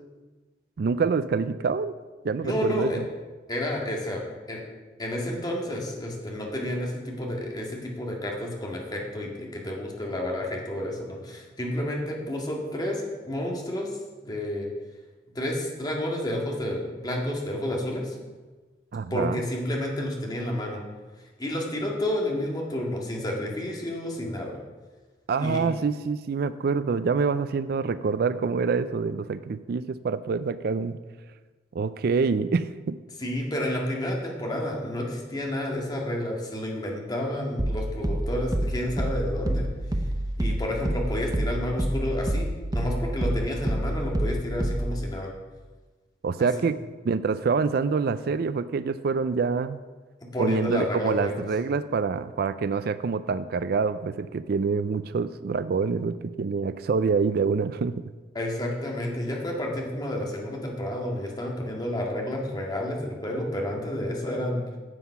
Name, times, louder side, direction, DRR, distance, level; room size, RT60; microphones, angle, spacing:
voice 1, 0.8-1.9 2.2-3.0 18.9-19.4 25.3-31.0 31.7-33.0 46.2-46.8 47.0-49.8 50.4-58.1, right 5 dB, 60° right, 14 dB, 0.4 m, -26 dB
voice 2, 2.4-3.0 3.5-4.2 4.5-4.6 5.0-14.0 14.2-14.7 15.4-18.2 19.1-20.8 21.4-24.6 25.4-25.6 33.2-39.7 40.4-45.3 46.4-46.7 50.2-51.4 58.3-64.8, left 1 dB, 25° left, -1 dB, 1.9 m, -30 dB
sound 1, 37.6-45.1, right 1 dB, 20° right, 0.6 m, -28 dB
9.8 x 7.4 x 5.7 m, 1.3 s
head